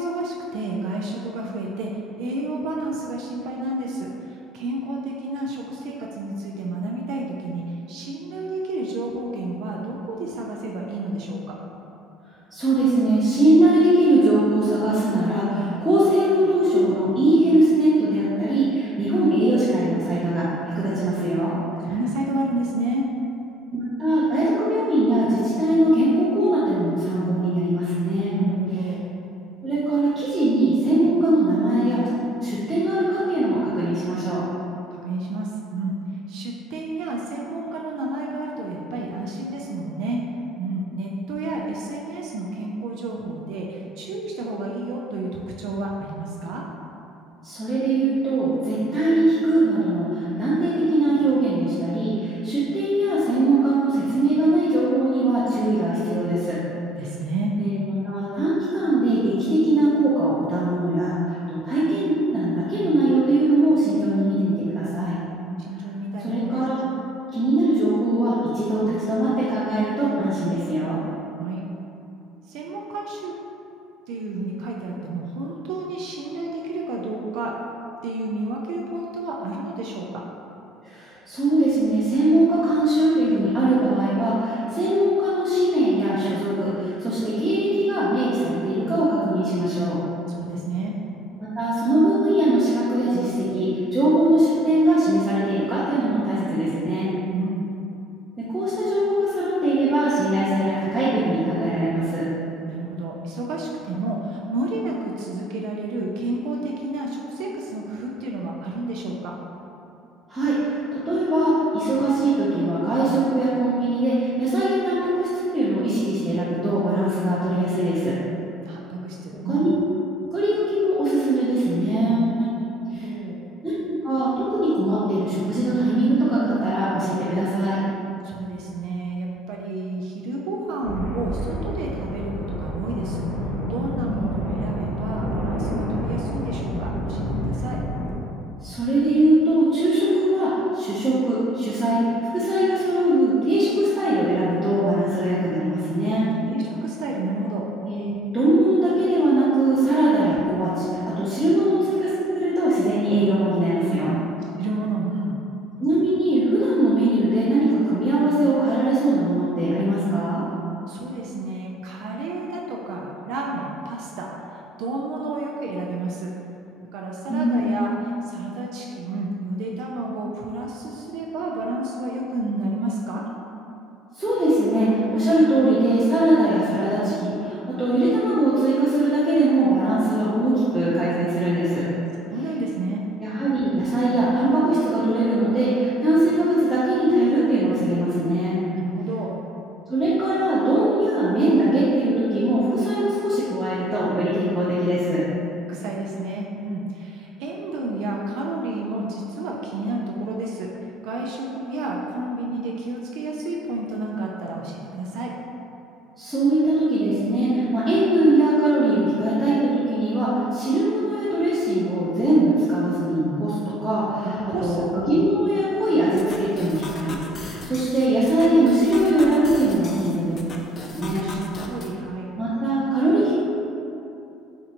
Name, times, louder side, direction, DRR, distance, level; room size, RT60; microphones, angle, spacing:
voice 1, 0.0-11.6 21.8-23.1 28.3-29.1 35.0-35.9 36.3-40.2 40.6-46.7 57.0-57.6 65.6-66.6 71.4-71.6 72.5-73.3 74.1-77.6 78.0-80.3 90.4-90.9 97.3-97.7 102.6-109.4 118.6-119.7 122.6-123.4 128.2-133.3 133.7-137.9 146.0-147.7 154.6-155.4 160.9-166.4 166.9-173.3 182.3-183.0 188.7-189.4 195.6-200.7 201.0-205.4 213.7-213.8 214.2-214.9 221.0-221.4 221.7-222.3, right 2 dB, 80° right, -1 dB, 0.3 m, -30 dB
voice 2, 12.5-21.6 23.7-28.4 29.6-32.1 32.4-34.4 47.4-56.6 57.6-65.2 66.2-66.8 67.3-71.0 80.8-90.0 91.4-97.2 98.4-102.3 110.3-118.2 119.5-119.8 120.3-122.6 122.9-123.1 123.6-123.8 124.0-127.8 134.1-134.4 138.6-146.3 147.8-154.2 155.8-160.5 167.3-167.6 174.1-181.9 183.2-188.6 189.9-195.2 206.2-220.5 220.8-221.3 222.4-223.3, right 1 dB, 10° right, -11 dB, 0.7 m, -21 dB
sound 1, 130.8-138.1, equal, 65° left, 1.2 m, -28 dB
sound 2, 216.2-221.9, left 3 dB, 35° left, 0.3 m, -39 dB
4.3 x 2.5 x 2.8 m, 2.7 s
cardioid pair, 125°, 0 cm